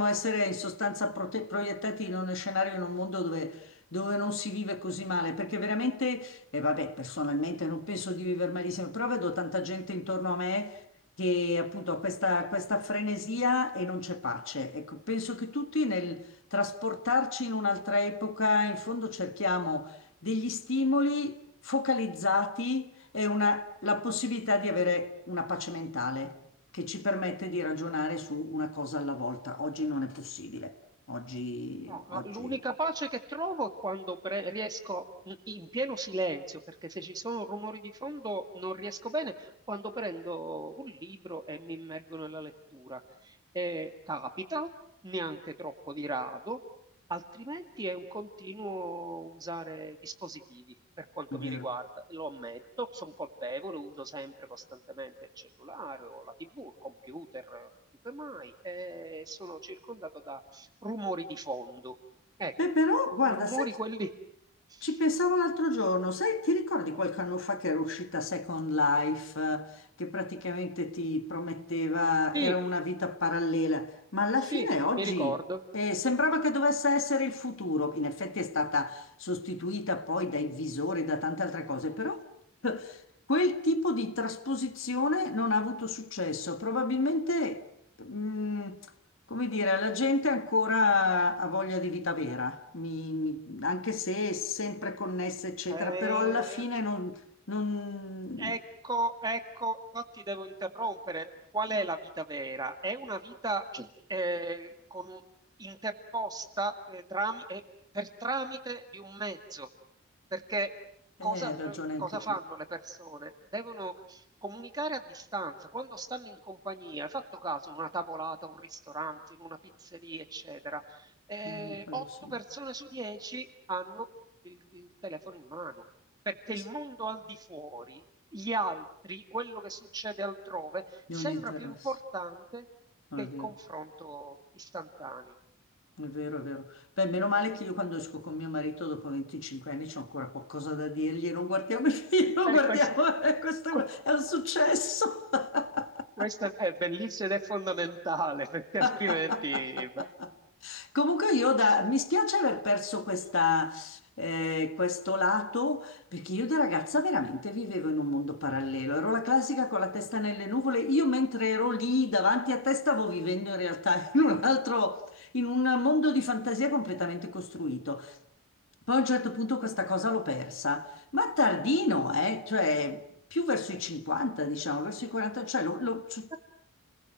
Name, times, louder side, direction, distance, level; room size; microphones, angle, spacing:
voice 1, 0.0-3.6 3.9-10.7 11.2-16.2 16.5-19.9 20.2-21.4 21.6-22.9 23.1-26.3 26.7-30.7 31.1-32.6 51.3-51.7 62.6-63.7 64.8-69.7 70.0-75.3 75.7-82.2 82.6-83.0 83.3-87.6 88.0-88.8 89.3-97.2 97.5-98.5 111.2-112.2 121.4-122.0 131.1-131.7 133.1-133.5 136.0-136.7 137.0-146.3 148.8-149.6 150.0-150.3 150.6-168.1 168.9-170.9 171.1-173.0 173.3-176.3, left 3 dB, 80° left, 1.9 m, -29 dB
voice 2, 31.9-44.7 45.0-46.6 47.1-50.6 51.0-57.7 58.0-61.9 62.4-62.5 63.2-64.1 64.7-64.9 72.3-72.5 74.5-74.7 74.9-75.6 95.7-96.6 98.4-101.3 101.5-105.2 105.6-107.6 107.9-109.7 110.3-110.7 111.2-122.0 122.3-124.1 124.4-125.8 126.3-128.0 128.3-132.7 133.2-135.3 142.5-142.8 143.7-143.8 146.2-150.1, right 2 dB, 20° right, 2.0 m, -36 dB
30.0 x 21.5 x 7.7 m
head